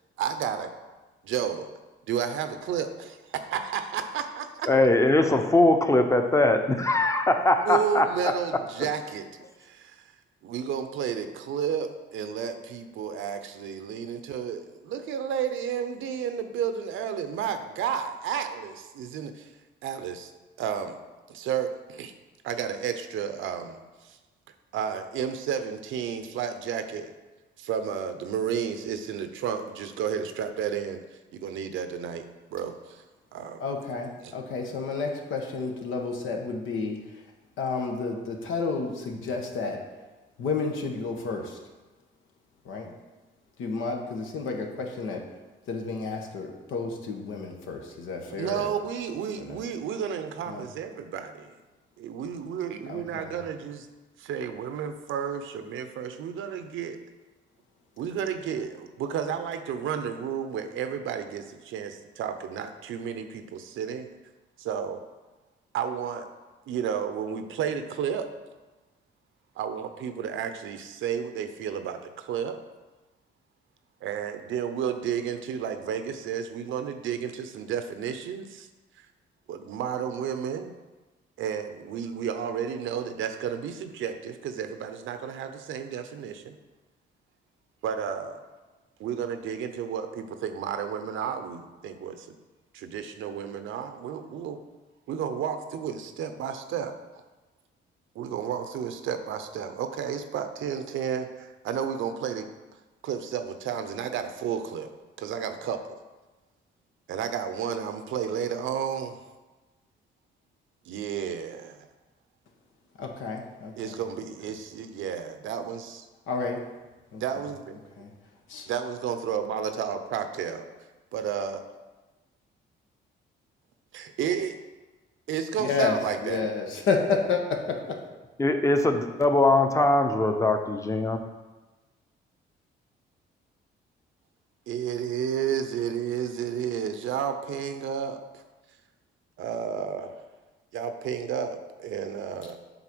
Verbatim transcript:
I got it. Joe, do I have a clip? Hey, and it's a full clip at that. Full Metal Jacket. We're going to play the clip and let people actually lean into it. Look at Lady M D in the building early. My God, Atlas is in the... Atlas, um, sir, I got an extra um, uh, M seventeen flat jacket from uh, the Marines. It's in the trunk. Just go ahead and strap that in. You're going to need that tonight, bro. Um, okay, okay. So my next question to level set would be, um, the, the title suggests that women should go first, right? Do you mind? Because it seems like a question that, that is being asked or posed to women first. Is that fair? No, we, we, we, we're going to encompass everybody. We, we're, we're not going to just say women first or men first. We're going to get, we're going to get, because I like to run the room where everybody gets a chance to talk and not too many people sitting. So I want, you know, when we play the clip, I want people to actually say what they feel about the clip. And then we'll dig into, like Vegas says, we're going to dig into some definitions with modern women. And we, we already know that that's going to be subjective because everybody's not going to have the same definition. But uh, we're going to dig into what people think modern women are. We think what traditional women are. We'll, we'll, we're going to walk through it step by step. We're going to walk through it step by step. Okay, it's about ten ten. I know we're going to play the clip several times, and I got a full clip because I got a couple. And I got one I'm going to play later on. Yeah. Okay. okay. It's going to be, it's yeah, that was. All right. That was, okay. that was going to throw a Molotov cocktail. But uh, it it's going to yes, sound like that. Yes. it, it's a double entendre, Doctor Jim. It is, it is, it is. Y'all ping up. Uh, y'all ping up and uh,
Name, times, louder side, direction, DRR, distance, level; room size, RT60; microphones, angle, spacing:
voice 1, 0.2-0.7 1.2-1.7 2.1-4.7 7.7-9.3 9.6-10.0 10.4-19.5 19.8-20.3 20.6-20.9 21.3-22.1 22.4-23.8 24.0-24.2 24.7-27.1 27.6-31.0 31.3-32.2 32.5-33.0 33.3-33.6 34.2-34.3 48.3-51.6 52.0-53.9 54.2-57.0 58.0-64.1 64.6-65.0 65.7-66.3 66.7-68.3 69.6-72.6 74.0-78.7 79.0-79.1 79.5-80.7 81.4-86.6 87.8-88.4 89.0-92.4 92.7-94.6 95.1-96.9 98.1-102.5 103.0-104.9 105.2-106.0 107.1-109.2 110.8-111.9 113.8-116.1 117.2-117.7 118.7-120.7 121.1-121.6 123.9-124.6 125.3-126.5 134.7-138.2 139.4-140.2 140.7-142.6, right 8 dB, 80° right, 8 dB, 0.7 m, -32 dB
voice 2, 4.7-8.1 128.4-131.2, left 2 dB, 15° left, 6 dB, 0.8 m, -21 dB
voice 3, 33.6-37.0 37.6-39.8 40.4-41.6 42.6-42.9 43.6-45.2 45.7-48.7 49.4-49.6 50.5-50.7 52.9-53.3 113.0-114.0 116.3-116.6 117.1-117.2 118.0-118.1 118.5-118.7 125.6-128.0, left 4 dB, 80° left, 2 dB, 1.3 m, -30 dB
7.9 x 4.1 x 6.1 m, 1.2 s
cardioid pair, 90°, 20 cm